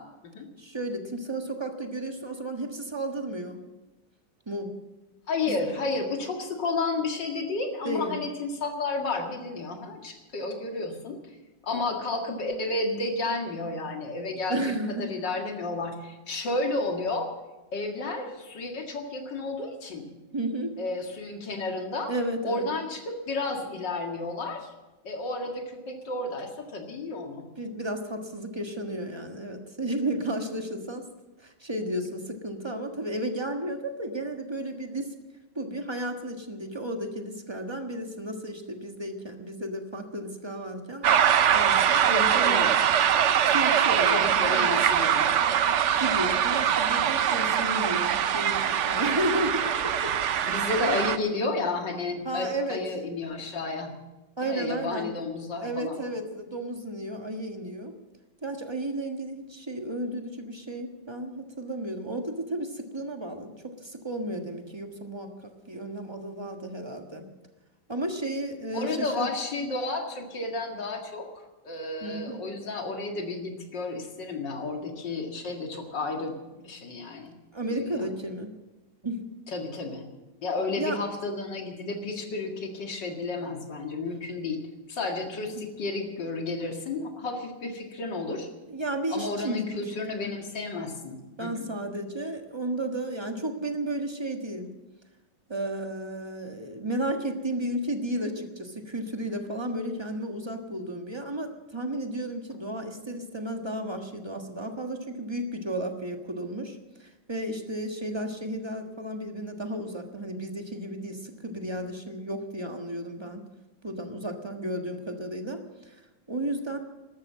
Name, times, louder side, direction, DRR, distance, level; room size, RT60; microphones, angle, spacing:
voice 1, 0.0-0.5 5.3-11.2 11.6-17.3 17.7-20.1 20.8-22.1 22.4-24.7 25.0-27.5 42.1-42.7 44.1-45.3 50.5-53.9 54.4-56.0 68.7-71.3 71.6-77.3 77.8-78.1 79.5-80.1 80.4-84.6 84.9-88.5 89.1-91.6, left 3 dB, 70° left, 3 dB, 2.7 m, -32 dB
voice 2, 0.6-3.6 4.5-4.8 5.5-5.6 7.8-8.2 14.5-15.1 20.3-20.8 22.1-22.7 27.6-31.1 31.4-35.1 35.5-41.2 41.5-42.6 43.5-44.7 46.0-51.0 52.2-52.8 54.4-55.1 55.6-57.9 58.4-67.3 67.9-69.3 72.0-72.5 77.5-78.5 79.0-79.2 80.8-81.0 85.3-85.5 88.7-89.7 91.4-94.7 95.5-113.4 113.8-115.9 116.3-116.8, right 1 dB, 15° right, 4 dB, 1.3 m, -33 dB
sound 1, 41.0-51.2, right 9 dB, 65° right, 0.7 m, -23 dB
13.5 x 13.0 x 7.5 m, 1.1 s
omnidirectional pair, 2.0 m